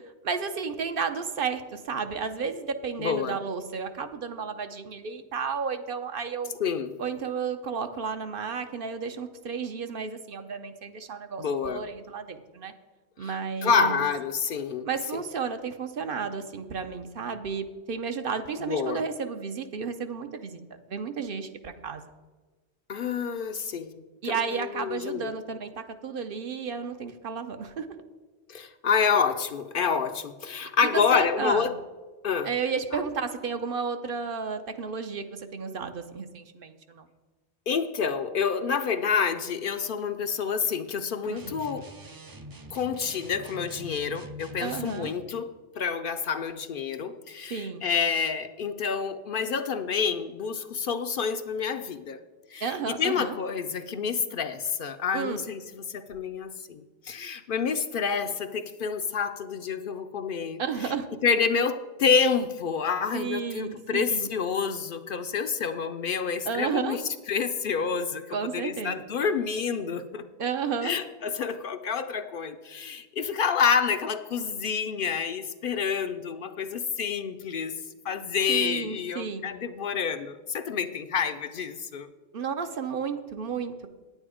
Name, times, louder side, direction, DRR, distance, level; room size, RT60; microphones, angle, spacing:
voice 1, 0.2-6.6 7.0-12.7 13.2-14.1 14.8-20.6 20.9-22.0 24.2-27.9 30.8-31.7 32.4-37.1 41.3-41.6 44.6-45.1 47.5-47.8 52.6-53.4 55.1-55.4 60.6-61.1 63.1-64.3 66.5-67.0 68.3-69.0 70.4-71.0 78.5-79.5 82.3-83.9, right 5 dB, 60° right, 8 dB, 0.8 m, -32 dB
voice 2, 3.0-3.4 6.6-6.9 11.4-11.9 13.2-13.3 13.6-14.9 18.6-19.0 22.9-25.3 28.5-31.8 32.2-32.5 32.9-33.0 37.7-41.9 42.7-45.5 45.8-52.2 52.5-55.6 55.9-60.9 61.2-67.0 67.3-70.2 70.8-77.7 78.0-82.1, left 6 dB, 60° left, 9 dB, 0.6 m, -28 dB
sound 1, 41.4-45.2, equal, 30° right, 0.4 m, -44 dB
9.5 x 9.1 x 4.9 m, 1.3 s
omnidirectional pair, 1.1 m